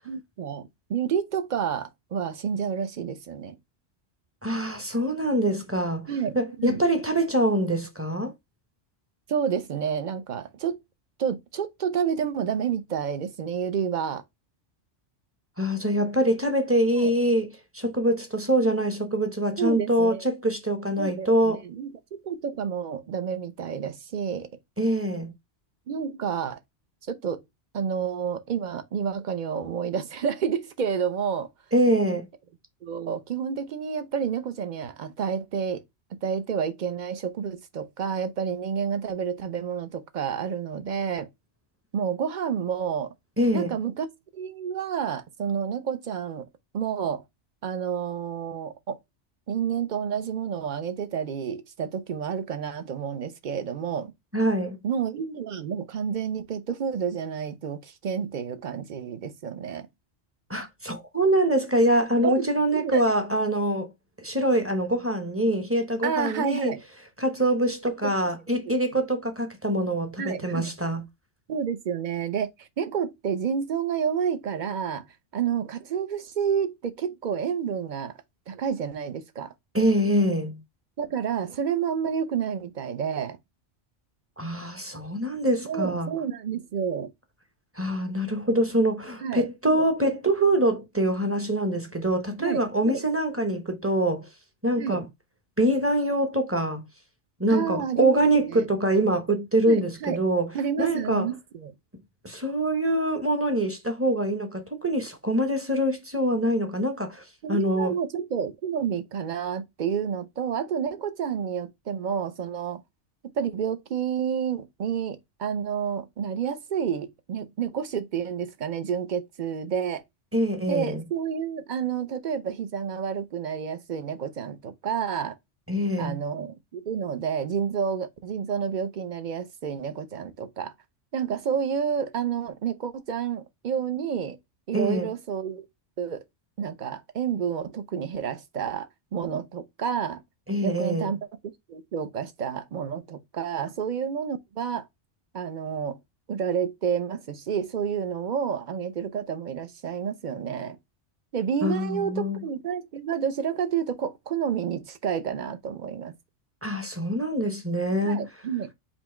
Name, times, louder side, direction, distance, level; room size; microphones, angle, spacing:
voice 1, 0.1-3.6 6.1-6.8 9.3-10.8 11.2-14.2 17.0-17.1 19.6-20.3 21.0-24.5 25.9-26.6 27.1-27.4 27.7-31.5 32.8-35.8 36.2-41.3 41.9-43.1 43.5-44.1 44.3-46.5 46.7-47.2 47.6-49.0 49.5-54.1 54.8-59.9 62.2-62.5 62.7-63.0 66.0-66.8 70.2-70.7 71.5-75.1 75.3-78.1 78.5-79.5 81.0-83.4 85.6-87.1 89.2-89.8 92.4-93.0 94.8-95.0 97.5-98.2 98.5-98.7 99.6-100.2 100.5-101.7 107.4-112.8 113.4-120.0 120.7-125.4 126.0-130.7 131.1-134.4 134.7-135.7 136.0-136.2 136.6-140.2 140.6-141.2 141.7-144.9 145.3-146.0 146.3-150.8 151.3-156.2 158.0-158.7, right 7 dB, 50° right, 0.6 m, -29 dB
voice 2, 4.4-8.3 15.6-21.6 24.8-25.3 31.7-32.3 43.4-43.7 54.3-54.8 60.5-63.9 64.2-66.7 67.2-71.0 79.7-80.6 84.4-86.1 87.8-94.3 94.6-95.0 95.6-96.8 97.4-100.5 100.8-101.3 102.2-107.2 107.5-108.0 120.3-121.0 125.7-126.2 134.7-135.1 140.5-141.1 151.6-152.4 156.6-158.3, right 1 dB, 15° right, 0.7 m, -24 dB
4.3 x 2.9 x 4.2 m
omnidirectional pair, 1.2 m